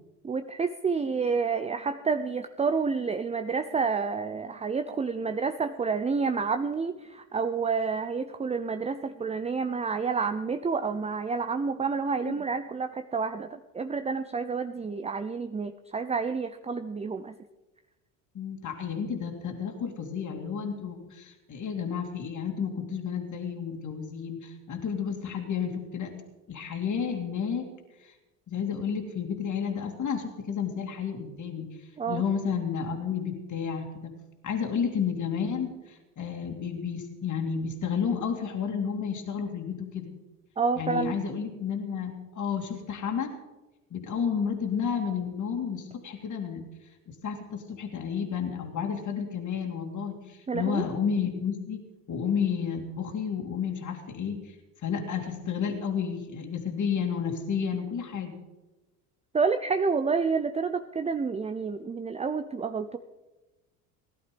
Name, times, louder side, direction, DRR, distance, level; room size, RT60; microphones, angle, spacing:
voice 1, 0.2-17.4 32.0-32.2 40.6-41.2 50.5-50.8 59.3-63.0, right 5 dB, 15° right, 9 dB, 0.6 m, -29 dB
voice 2, 18.3-26.2 26.5-27.7 28.0-28.1 28.5-31.7 32.1-34.1 34.4-40.1 40.8-43.4 43.9-46.7 47.1-54.5 54.8-58.4, left 7 dB, 40° left, 3 dB, 2.6 m, -31 dB
17.0 x 11.5 x 5.2 m, 1.1 s
hypercardioid pair, 80°, 46 cm